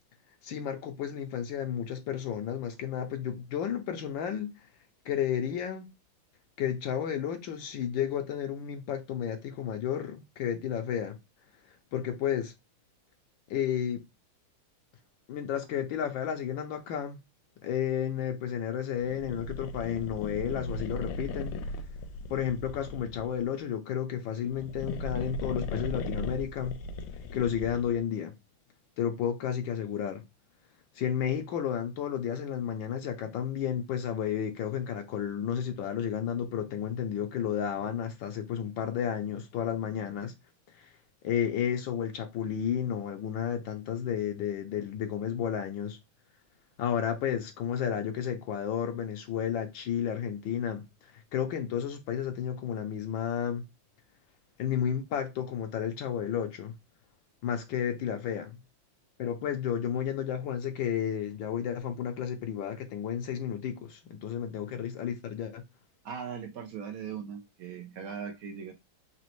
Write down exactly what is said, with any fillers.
Sí, marcó pues la infancia de muchas personas, más que nada, pues yo, yo en lo personal creería que el Chavo del Ocho sí llegó a tener un impacto mediático mayor que Betty la Fea, porque pues, eh, mientras que Betty la Fea la siguen dando acá, en, eh, pues en R C N, en uno que otro pa- en novelas o así lo repiten, por ejemplo, casos como el Chavo del Ocho, yo creo que fácilmente hay un canal en todos los países de Latinoamérica que lo sigue dando hoy en día, te lo puedo casi que asegurar. Si en México lo dan todos los días en las mañanas y acá también, pues a ver, creo que en Caracol no sé si todavía lo sigan dando, pero tengo entendido que lo daban hasta hace pues un par de años, todas las mañanas. Eh, eso, o el Chapulín, o alguna de tantas de, de, de, de Gómez Bolaños. Ahora pues, ¿cómo será? Yo que sé, Ecuador, Venezuela, Chile, Argentina. Creo que en todos esos países ha tenido como la misma, el mismo impacto como tal el Chavo del Ocho, más que Betty la Fea. Pero pues yo, yo me voy yendo ya, Juanse, que ya voy de afán por una clase privada que tengo en seis minuticos. Entonces me tengo que ris- alistar ya. Ah, dale, parce, dale de una, que cagada que diga.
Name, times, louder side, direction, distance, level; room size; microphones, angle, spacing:
voice 1, 0.4-4.5 5.0-5.9 6.6-11.2 11.9-12.5 13.5-14.0 15.3-17.2 17.6-21.5 22.3-26.8 27.3-28.3 29.0-30.2 30.9-40.3 40.7-40.9 41.2-46.0 46.8-53.6 54.6-56.7 57.4-58.6 59.2-65.6, left 9 dB, 75° left, 1.3 m, -32 dB
sound 1, 19.0-23.5 24.4-28.0, left 2 dB, 90° left, 1.5 m, -37 dB
voice 2, 66.0-68.7, right 7 dB, 80° right, 0.7 m, -39 dB
4.2 x 2.9 x 3.0 m
omnidirectional pair, 2.3 m